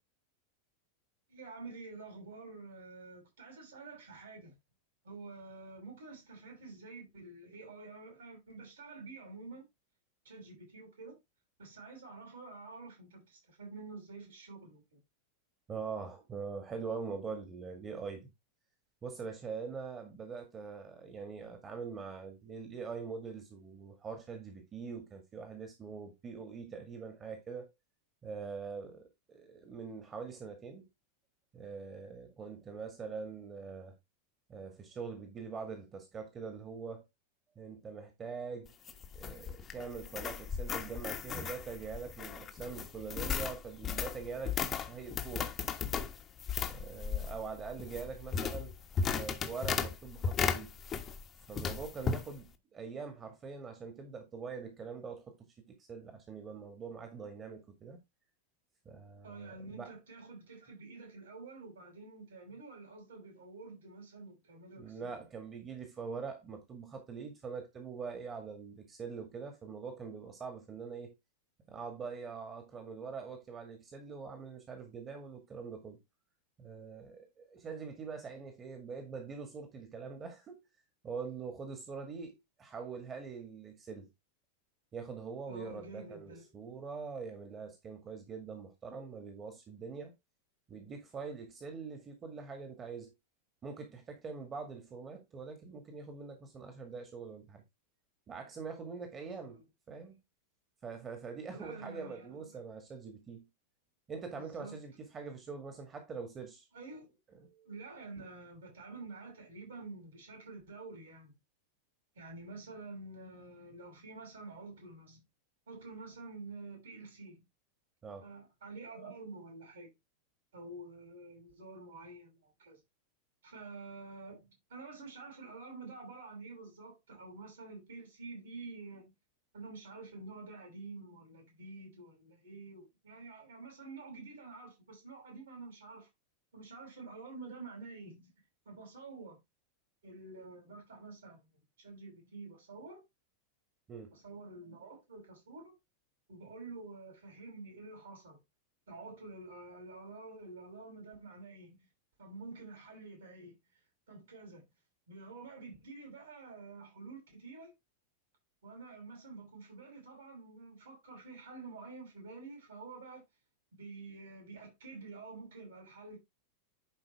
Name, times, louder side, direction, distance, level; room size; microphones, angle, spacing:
voice 1, 1.3-4.5 5.0-9.6 10.2-11.2 11.6-15.0 59.2-65.2 85.5-86.5 99.3-99.6 101.5-102.5 104.4-104.8 106.7-107.1 107.6-111.3 112.1-115.2 115.7-117.5 118.2-119.9 120.5-122.8 123.4-129.1 129.5-136.1 136.5-138.3 138.6-139.4 140.0-141.4 141.8-143.0 144.1-145.7 146.3-148.4 148.9-151.9 152.2-153.6 154.1-154.7 155.1-157.7 158.6-163.2 163.8-166.2, right 3 dB, 65° right, 6.5 m, -48 dB
voice 2, 15.7-18.3 19.0-27.7 28.2-30.9 31.5-33.9 34.5-37.1 37.6-44.6 44.9-45.6 46.6-48.8 49.1-50.8 51.5-58.0 58.9-59.9 64.8-71.1 71.7-76.0 76.6-80.6 81.0-84.1 84.9-90.1 90.7-93.1 93.6-97.6 98.3-99.6 99.9-100.2 100.8-103.5 104.1-106.7 107.3-107.7 118.0-118.3 143.9-144.1, right 5 dB, 25° right, 2.1 m, -43 dB
Squeaky stairs, 38.7-51.3 51.6-52.2, left 6 dB, 25° left, 1.3 m, -36 dB
11.0 x 5.1 x 3.5 m
figure-of-eight pair, 90°, 0 cm